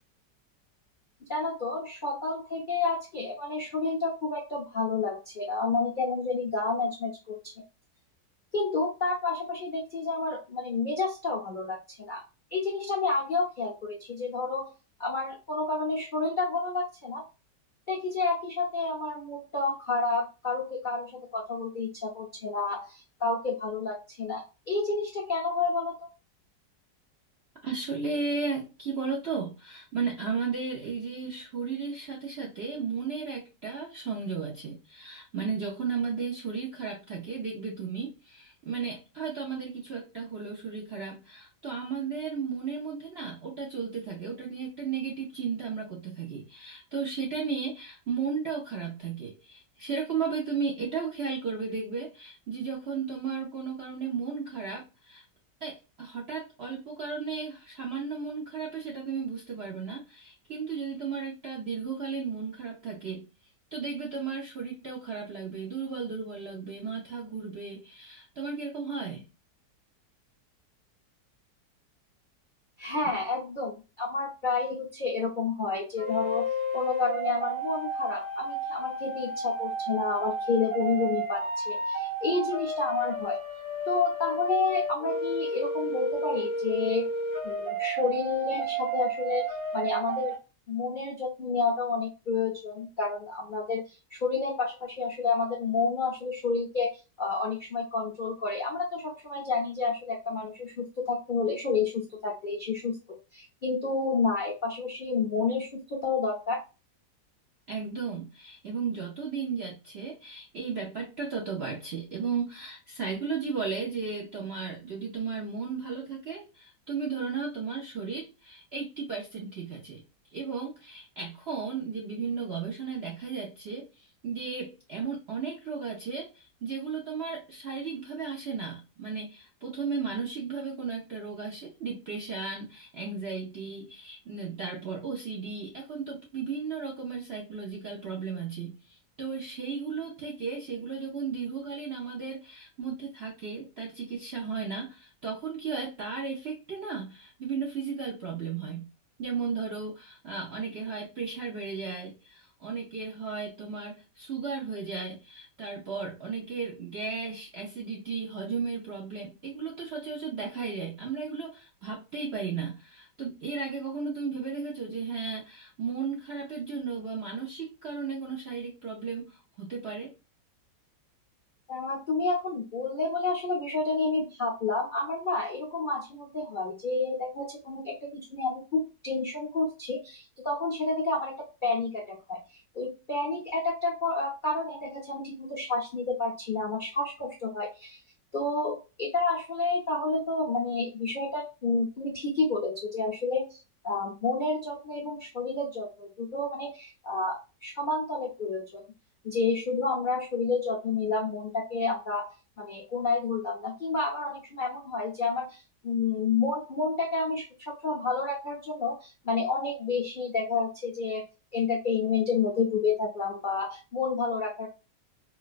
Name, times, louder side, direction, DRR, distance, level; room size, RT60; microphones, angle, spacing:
voice 1, 1.3-7.5 8.5-12.2 12.5-14.7 15.0-17.2 17.9-26.1 72.8-76.4 76.7-83.4 83.9-87.1 87.4-89.4 89.7-90.4 90.7-103.0 103.3-106.6 171.7-188.0 188.3-198.8 199.2-211.2 211.5-214.7, left 4 dB, 75° left, -2 dB, 0.4 m, -30 dB
voice 2, 27.6-55.3 55.6-63.3 63.7-69.3 73.0-73.1 107.7-120.0 120.3-148.9 149.2-170.1, right 5 dB, 65° right, -1 dB, 0.6 m, -35 dB
sound 1, 76.0-90.3, right 1 dB, 80° right, 1.8 m, -32 dB
4.1 x 2.3 x 2.4 m, 0.30 s
omnidirectional pair, 1.9 m